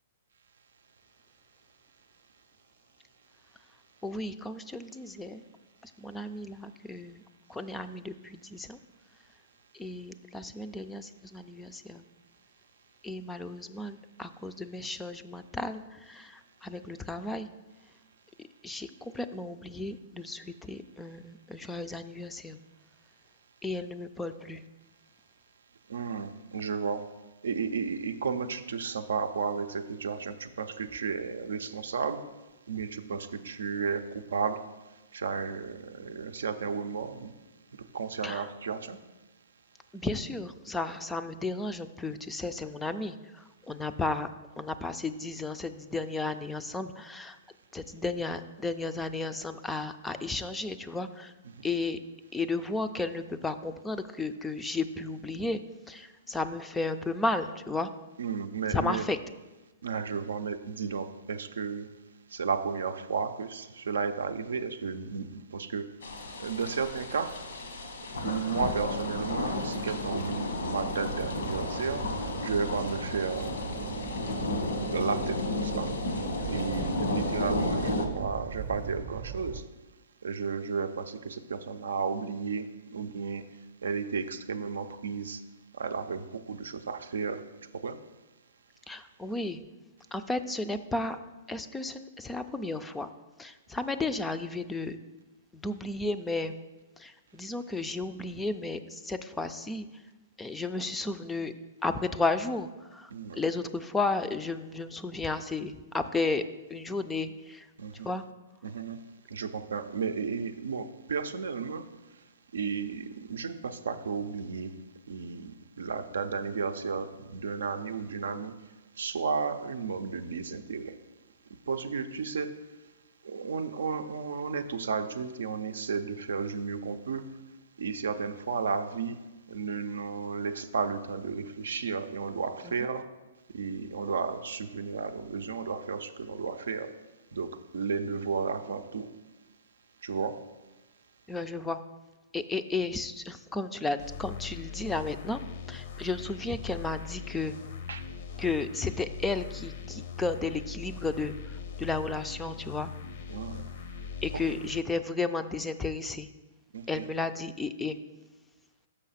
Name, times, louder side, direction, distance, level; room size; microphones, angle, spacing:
voice 1, 4.0-5.4 6.0-7.2 7.5-8.8 9.7-12.0 13.0-17.5 18.6-22.6 23.6-24.6 38.2-38.5 39.9-44.3 44.6-47.4 47.7-51.3 51.6-52.0 52.3-55.6 55.9-57.9 58.7-59.2 88.9-89.6 90.1-91.2 91.5-93.1 93.4-95.0 95.5-96.5 97.0-99.9 100.4-101.5 101.8-106.4 106.7-107.6 108.0-108.2 141.3-141.8 142.3-145.4 145.7-147.6 148.4-151.4 151.8-152.9 154.2-156.3 156.9-158.0, left 3 dB, 10° left, 0.3 m, -33 dB
voice 2, 25.9-27.1 27.4-32.2 32.7-34.7 35.1-37.3 37.9-39.0 51.4-51.7 58.2-59.1 59.8-61.9 62.3-65.9 66.4-67.4 68.1-72.1 72.4-75.9 76.5-79.6 80.2-83.5 83.8-85.4 85.7-87.4 87.7-88.0 103.1-103.4 107.8-108.1 108.6-111.8 112.5-114.8 115.1-118.5 119.0-120.9 121.7-122.6 123.2-127.4 127.8-133.1 133.5-136.9 137.3-139.1 140.0-140.5 147.9-148.0 153.3-153.7 154.3-154.6 156.7-157.0, right 5 dB, 85° right, 0.5 m, -33 dB
sound 1, 66.0-78.1, left 2 dB, 90° left, 1.2 m, -33 dB
sound 2, 71.2-79.6, right 7 dB, 40° right, 0.6 m, -41 dB
sound 3, 144.0-154.8, left 7 dB, 65° left, 0.6 m, -40 dB
6.5 x 5.5 x 5.7 m
hypercardioid pair, 145°, 0 cm